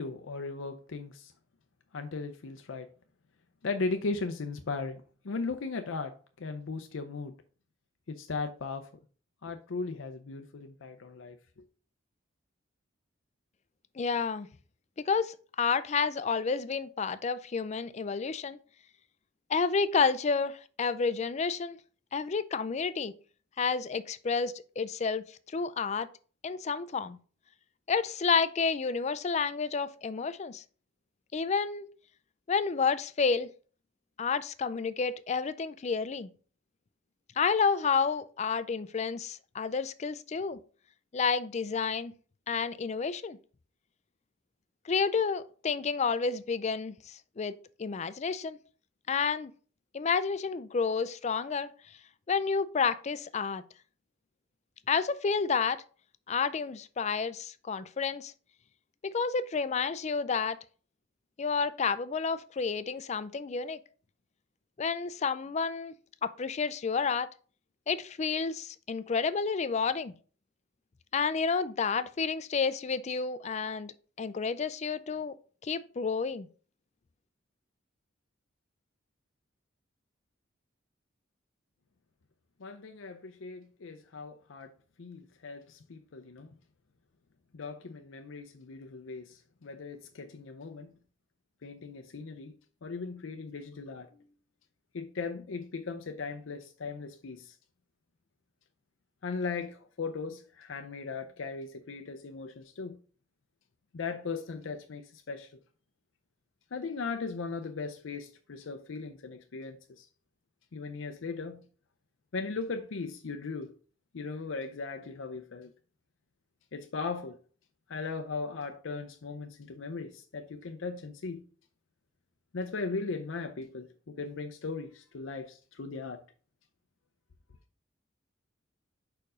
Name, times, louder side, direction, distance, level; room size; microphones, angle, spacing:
voice 1, 0.0-1.3 1.9-2.9 3.6-6.1 6.4-7.3 8.1-8.8 9.4-11.4 82.6-84.7 85.0-86.5 87.5-90.9 91.6-92.5 92.8-94.2 94.9-97.5 99.2-103.0 103.9-105.5 106.7-110.1 110.7-111.6 112.3-113.7 114.1-115.7 116.7-117.4 117.9-121.4 122.5-126.2, left 4 dB, 85° left, 0.5 m, -38 dB
voice 2, 14.0-14.5 15.0-18.6 19.5-21.8 22.1-23.1 23.6-26.1 26.4-27.2 27.9-30.6 31.3-31.9 32.5-33.5 34.2-36.3 37.4-40.6 41.1-42.1 42.5-43.4 44.9-48.6 49.1-49.5 49.9-51.7 52.3-53.6 54.9-55.8 56.3-58.3 59.0-60.6 61.4-63.8 64.8-65.9 66.2-67.3 67.9-70.1 71.1-73.9 74.2-75.4 75.6-76.5, left 5 dB, 35° left, 0.4 m, -30 dB
5.3 x 4.5 x 4.8 m
head